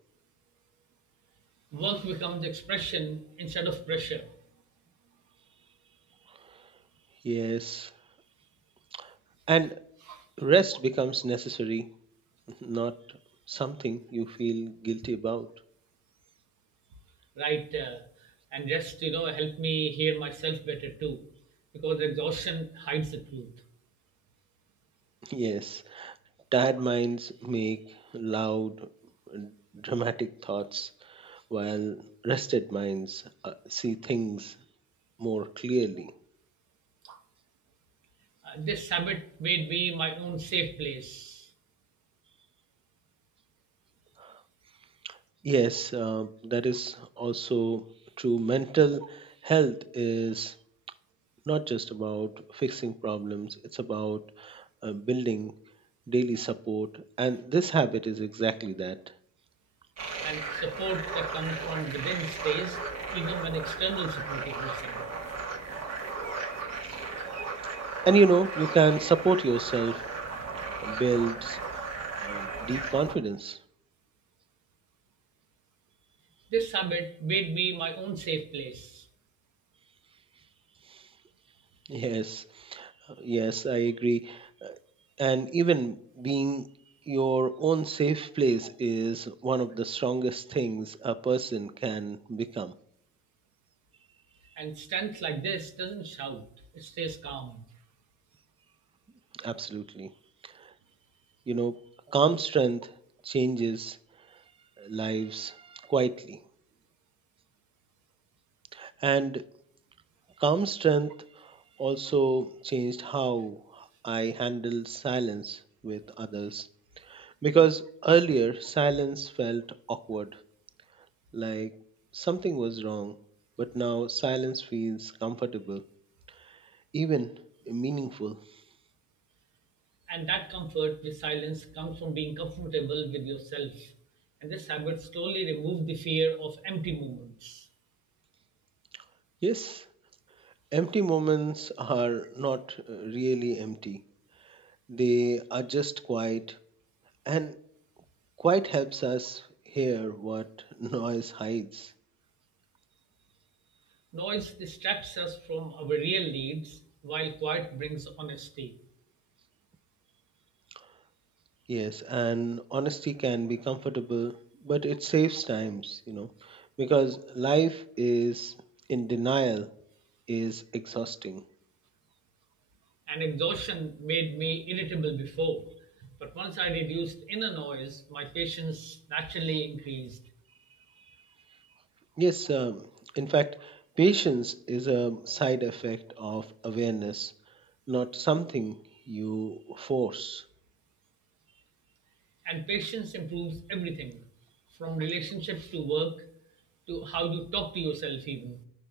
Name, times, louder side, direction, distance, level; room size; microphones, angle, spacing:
voice 1, 1.7-4.3 10.1-10.2 17.4-18.0 18.5-21.2 21.8-23.5 37.0-37.2 38.4-41.5 60.2-62.8 63.1-65.0 76.5-79.1 94.6-96.4 96.7-97.6 130.1-133.9 134.4-137.6 154.1-156.8 157.0-158.7 173.1-175.7 176.2-180.2 192.4-194.2 194.8-196.2 196.9-198.6, right 6 dB, 75° right, 1.1 m, -32 dB
voice 2, 7.2-7.9 9.0-9.1 9.5-9.8 10.4-11.8 12.6-12.9 13.5-15.5 25.2-26.2 26.5-28.7 29.3-34.6 35.2-36.1 44.2-44.4 45.0-45.2 45.4-47.8 48.2-50.5 51.5-55.5 56.1-59.0 66.9-67.0 68.1-70.0 70.8-73.6 80.9-81.1 81.9-84.8 85.2-86.6 87.1-92.7 99.4-100.1 100.4-100.7 101.5-101.8 102.1-102.9 103.2-104.0 104.8-106.4 108.7-109.4 110.4-116.7 117.0-119.6 119.9-120.4 121.3-121.7 122.1-123.1 123.6-125.8 126.4-126.6 126.9-127.3 127.7-128.4 139.4-139.9 140.7-144.0 144.5-144.6 144.9-146.6 147.3-147.5 148.4-150.4 150.8-151.9 161.7-164.3 164.6-168.5 168.9-169.7 170.3-171.4 182.2-182.9 183.1-187.3 187.9-188.7 189.1-190.4, right 5 dB, 20° right, 0.4 m, -29 dB
sound 1, 60.0-73.2, right 4 dB, 55° right, 1.4 m, -36 dB
14.0 x 5.3 x 2.3 m
cardioid pair, 90°, 30 cm